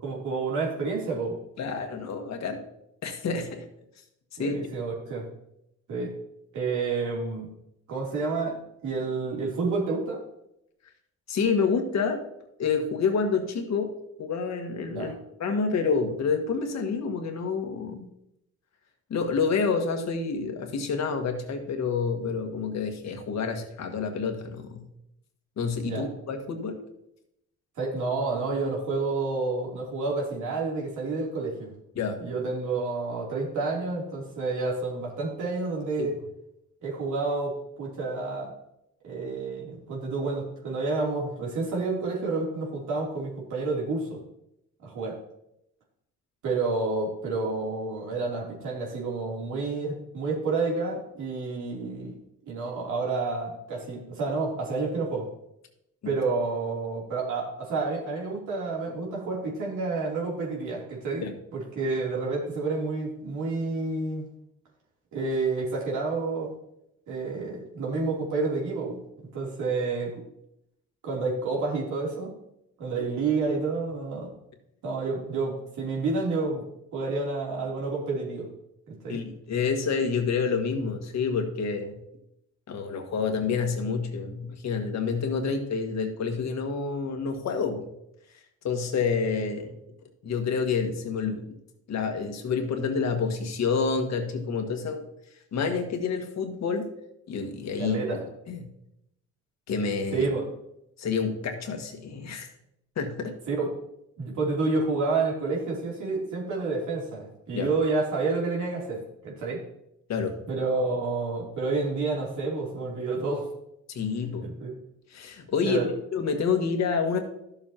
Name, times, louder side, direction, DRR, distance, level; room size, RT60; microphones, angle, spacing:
voice 1, 0.0-1.4 4.4-5.2 5.9-6.1 6.5-7.5 7.9-10.2 14.9-15.1 25.8-26.1 27.8-31.7 32.2-36.2 36.8-38.5 39.0-44.2 44.8-45.2 46.4-52.2 52.4-55.2 56.0-64.3 65.1-66.5 67.1-69.0 69.3-70.2 71.0-72.3 72.8-74.3 74.8-76.6 76.9-78.5 78.9-79.2 97.8-98.2 100.1-100.4 103.5-103.7 104.2-109.6 110.5-113.5 114.4-114.7 115.6-115.9, right 3 dB, 75° right, -3 dB, 3.1 m, -29 dB
voice 2, 1.6-2.6 3.0-3.6 4.4-4.6 11.3-12.2 12.6-13.9 14.2-15.1 15.4-18.0 19.1-24.8 25.6-26.8 31.9-32.2 36.0-36.1 56.0-56.1 61.2-61.3 79.1-82.0 82.7-87.9 88.6-89.7 90.2-91.6 91.9-95.0 95.5-96.9 97.3-98.2 98.5-98.7 99.7-100.3 101.0-102.5 103.0-103.4 107.5-107.7 110.1-110.4 113.9-114.5 115.1-115.8 116.1-117.2, left 5 dB, 65° left, 5 dB, 1.6 m, -28 dB
12.5 x 7.1 x 2.9 m, 0.80 s
cardioid pair, 90°, 30 cm